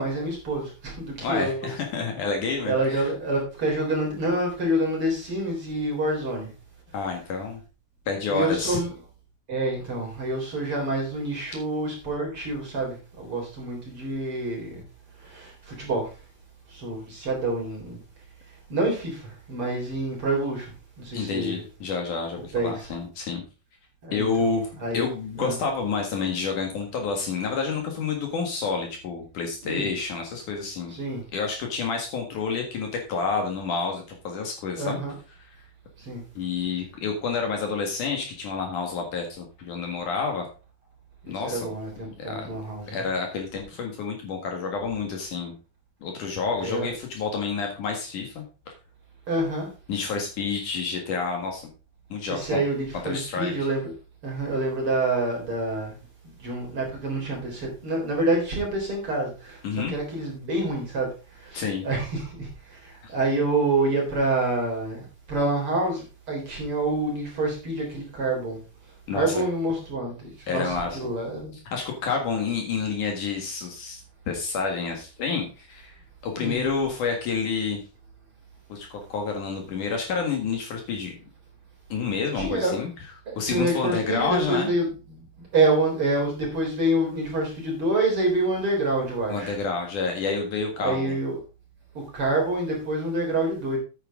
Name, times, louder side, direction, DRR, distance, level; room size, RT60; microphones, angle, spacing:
voice 1, 0.0-1.7 2.6-6.5 8.3-8.9 9.5-14.8 15.3-15.5 15.8-16.1 16.7-18.0 18.7-19.2 19.5-20.7 21.0-21.6 22.5-22.9 24.0-24.5 24.8-25.0 25.4-25.6 29.6-29.9 30.9-31.2 34.8-35.1 36.1-36.2 41.3-43.0 46.6-46.9 49.3-49.7 52.3-53.9 54.2-55.9 56.4-59.6 59.9-61.1 61.5-62.5 63.1-68.6 69.1-71.6 76.4-76.6 82.3-82.8 83.3-85.2 85.5-89.5 90.8-91.3 92.0-93.8, right 2 dB, 35° right, -1 dB, 4.3 m, -27 dB
voice 2, 1.2-3.1 6.9-7.6 8.1-8.8 21.1-23.4 24.1-30.9 31.3-35.0 35.5-35.6 36.4-40.5 41.3-41.7 42.2-42.5 42.9-45.5 46.0-48.4 49.9-51.7 52.1-52.6 53.0-53.7 59.6-59.9 61.5-61.8 63.0-63.1 69.1-69.5 70.5-71.0 71.7-77.8 78.7-81.1 81.9-82.9 83.4-84.7 89.3-91.2, left 5 dB, 60° left, 3 dB, 2.9 m, -29 dB
10.0 x 9.1 x 3.7 m, 0.33 s
omnidirectional pair, 4.5 m